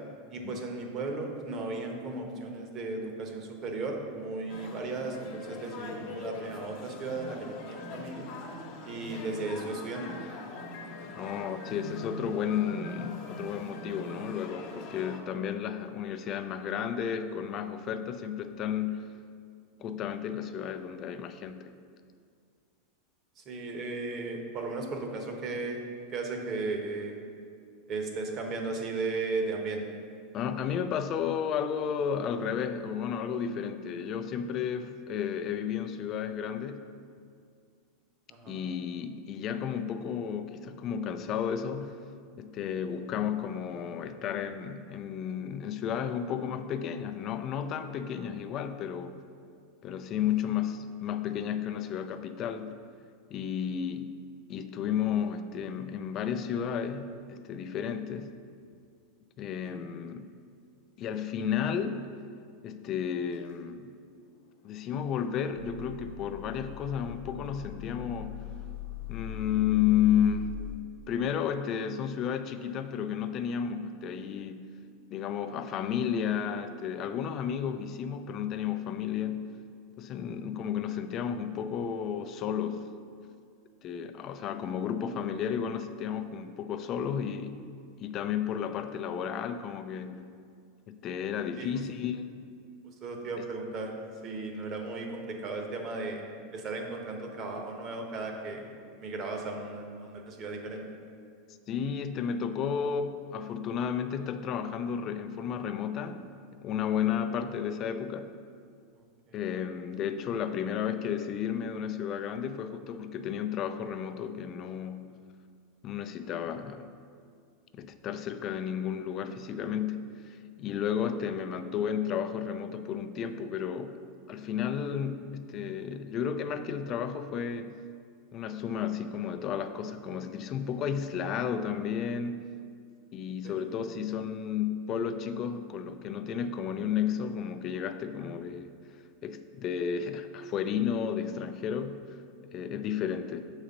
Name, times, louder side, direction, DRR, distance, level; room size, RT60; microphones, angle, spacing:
voice 1, 0.3-8.3 8.8-10.1 23.4-25.8 26.1-27.2 27.9-29.8 38.3-38.6 59.6-59.9 91.6-91.7 92.8-93.9 94.2-96.2 96.5-98.7 99.0-100.8 109.3-109.4 133.4-133.7, right 3 dB, 40° right, 2 dB, 1.0 m, -36 dB
sound 1, 4.5-15.2, left 2 dB, 60° left, 1.0 m, -42 dB
voice 2, 11.2-19.1 19.8-21.7 30.3-36.9 38.5-42.0 42.4-49.2 49.8-52.8 53.3-54.1 54.5-58.3 59.4-60.3 61.0-62.1 62.6-63.9 64.6-68.5 69.1-70.6 71.1-74.7 75.1-79.5 80.0-82.9 83.8-87.6 88.0-90.3 90.9-92.2 101.7-106.3 106.5-108.4 109.3-115.1 115.8-116.9 117.7-124.0 124.3-127.8 128.3-132.5 133.1-138.7 139.2-142.2 142.4-143.4, left 8 dB, 40° left, 10 dB, 0.4 m, -32 dB
sound 2, 63.3-63.4 63.9-70.8, left 14 dB, 80° left, 0.9 m, -41 dB
6.5 x 4.1 x 5.3 m, 2.2 s
hypercardioid pair, 115°, 0 cm